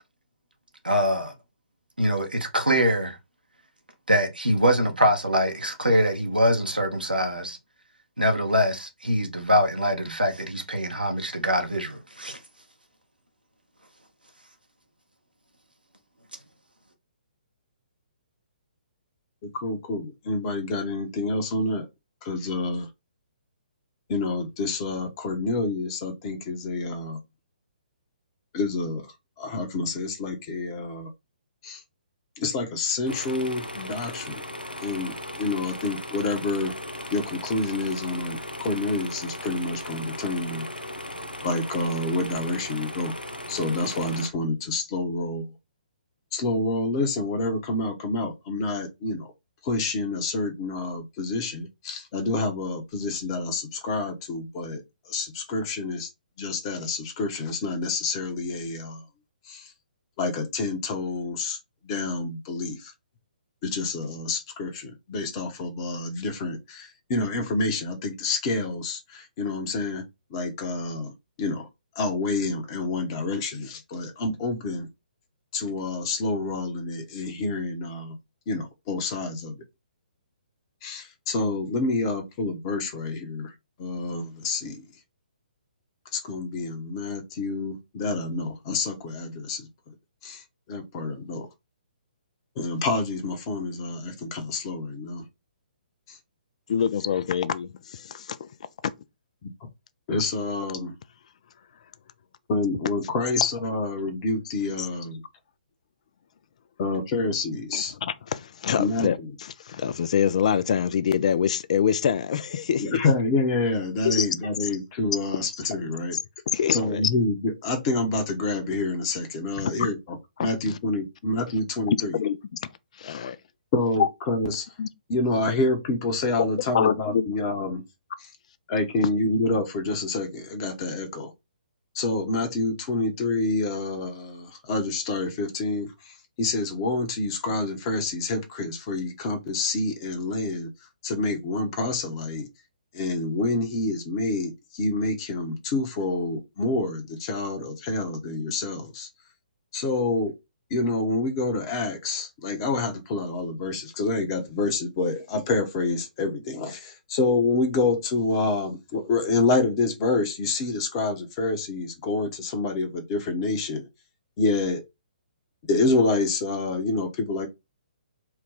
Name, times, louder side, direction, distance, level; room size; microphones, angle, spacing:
voice 1, 0.8-1.3 2.0-3.2 4.1-7.6 8.2-12.4, equal, 85° right, 1.1 m, -23 dB
voice 2, 19.5-21.9 22.2-22.9 24.1-27.2 28.5-29.1 29.4-31.1 31.6-31.8 32.4-34.4 34.8-36.7 37.1-40.7 41.4-43.1 43.5-45.5 46.3-49.3 49.6-54.8 55.1-56.1 56.4-59.0 59.5-59.7 60.2-61.6 61.8-62.9 63.6-70.0 70.3-71.1 71.4-71.7 72.0-74.9 75.5-78.2 78.5-79.6 80.8-83.5 83.8-84.8 86.1-89.7 90.2-90.4 90.7-91.5 92.6-95.2 96.1-96.2 99.4-99.5 100.1-101.0 102.5-105.2 106.8-107.9 108.7-109.3 112.8-116.2 116.7-122.2 123.7-124.7 125.1-127.8 128.7-131.3 131.9-140.7 141.0-142.5 142.9-149.1 149.7-150.3 150.7-163.8 164.4-164.8 165.7-167.5, left 3 dB, 30° left, 1.0 m, -27 dB
sound 1, 33.1-44.3, left 1 dB, 90° left, 0.7 m, -37 dB
voice 3, 96.7-98.5 98.8-98.9 103.4-103.5 104.8-104.9 107.7-109.2 109.6-113.0 114.0-114.3 116.5-117.0 119.6-119.7 120.7-120.8 121.9-122.4 123.0-123.4 124.0-124.1 124.8-124.9 126.7-127.3, left 8 dB, 45° left, 0.4 m, -25 dB
4.5 x 2.3 x 3.7 m
figure-of-eight pair, 130°, 5 cm